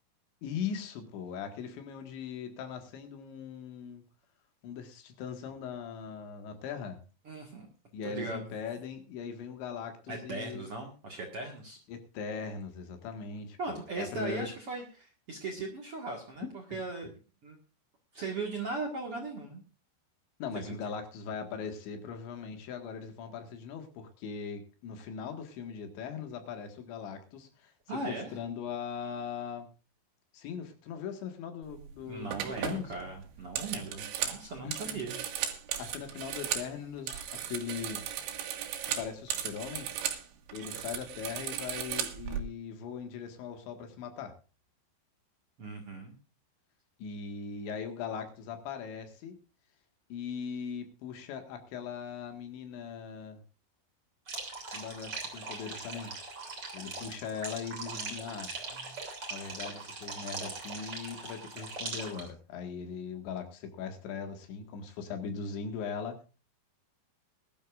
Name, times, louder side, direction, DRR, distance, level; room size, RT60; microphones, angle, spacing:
voice 1, 0.4-4.0 4.6-7.0 7.9-10.6 11.9-14.5 16.4-16.8 20.4-27.7 28.1-29.7 30.3-32.3 32.6-32.9 34.6-35.0 35.8-38.1 38.8-39.9 40.5-44.3 47.0-49.4 50.1-53.4 54.7-56.1 56.7-58.5 59.3-66.2, left 6 dB, 85° left, 6 dB, 4.1 m, -40 dB
voice 2, 7.2-7.7 8.0-8.4 10.1-11.8 13.6-16.4 16.7-17.1 17.4-17.6 18.1-19.6 20.5-20.8 27.9-28.3 32.1-35.2 45.6-46.1 57.9-58.2 58.7-59.0, right 3 dB, 50° right, 1 dB, 1.8 m, -38 dB
analogic dial telephone, 31.7-31.9 32.3-36.7 37.0-40.2 40.5-42.4, right 10 dB, 90° right, 3.7 m, -36 dB
sound 1, 54.3-62.3, right 3 dB, 30° right, 2.9 m, -41 dB
21.0 x 12.0 x 2.5 m, 0.34 s
omnidirectional pair, 5.1 m